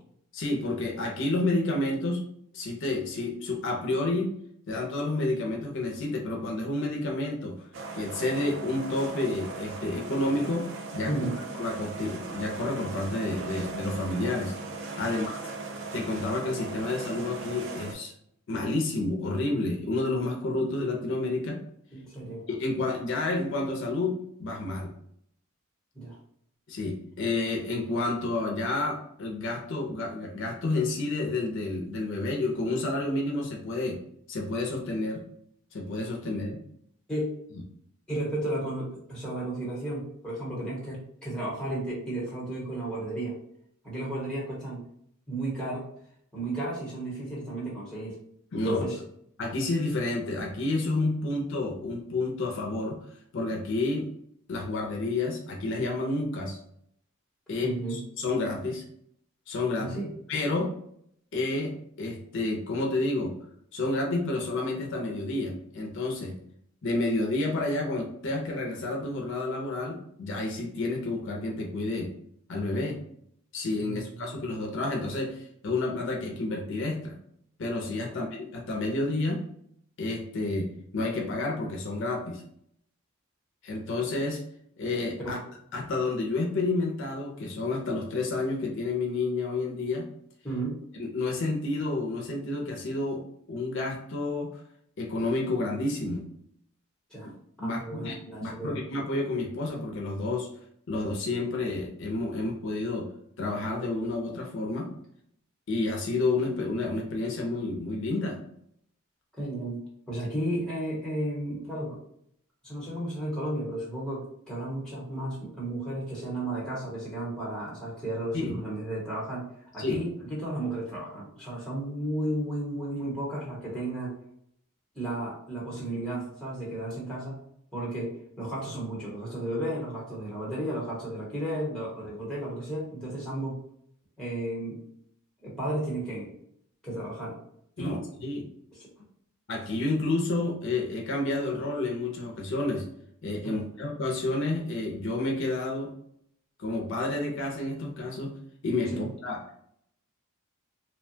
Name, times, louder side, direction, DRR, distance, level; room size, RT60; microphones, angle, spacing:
voice 1, 0.3-2.2 2.5-4.3 4.7-7.6 7.9-11.1 11.5-14.6 15.0-15.3 15.9-18.1 18.5-21.6 22.5-24.9 26.7-34.0 34.3-35.2 35.7-36.6 48.5-48.8 49.4-53.1 53.3-54.1 54.5-56.6 57.5-58.8 59.5-60.0 60.3-60.7 61.3-63.3 63.7-66.4 66.8-72.1 72.5-73.0 73.5-77.2 77.6-79.4 80.0-82.4 83.6-84.4 84.8-85.4 85.7-90.1 90.9-93.2 93.5-94.6 95.0-96.3 97.6-98.2 98.4-100.5 100.9-103.1 103.4-104.9 105.7-108.4 118.3-118.6 119.8-120.0 137.8-138.5 139.5-142.8 143.2-145.9 146.6-148.4 148.6-149.4, left 2 dB, 55° left, 0 dB, 0.4 m, -30 dB
sound 1, 7.7-17.9, right 3 dB, 60° right, 0.4 m, -38 dB
voice 2, 21.9-22.4 25.9-26.1 37.1-37.4 38.1-43.3 43.8-44.8 45.3-45.9 46.3-48.2 48.6-49.0 57.6-58.0 59.8-60.1 73.8-74.5 90.4-90.8 97.1-97.3 97.6-98.8 109.4-109.8 110.1-112.0 112.6-119.5 119.7-124.1 124.9-127.4 127.7-128.1 128.4-133.6 134.2-134.8 135.4-136.3 136.8-137.4 137.8-138.0 138.8-138.9 143.4-143.6 148.9-149.1, right 1 dB, 5° left, -6 dB, 0.9 m, -33 dB
2.7 x 2.1 x 2.6 m, 0.70 s
head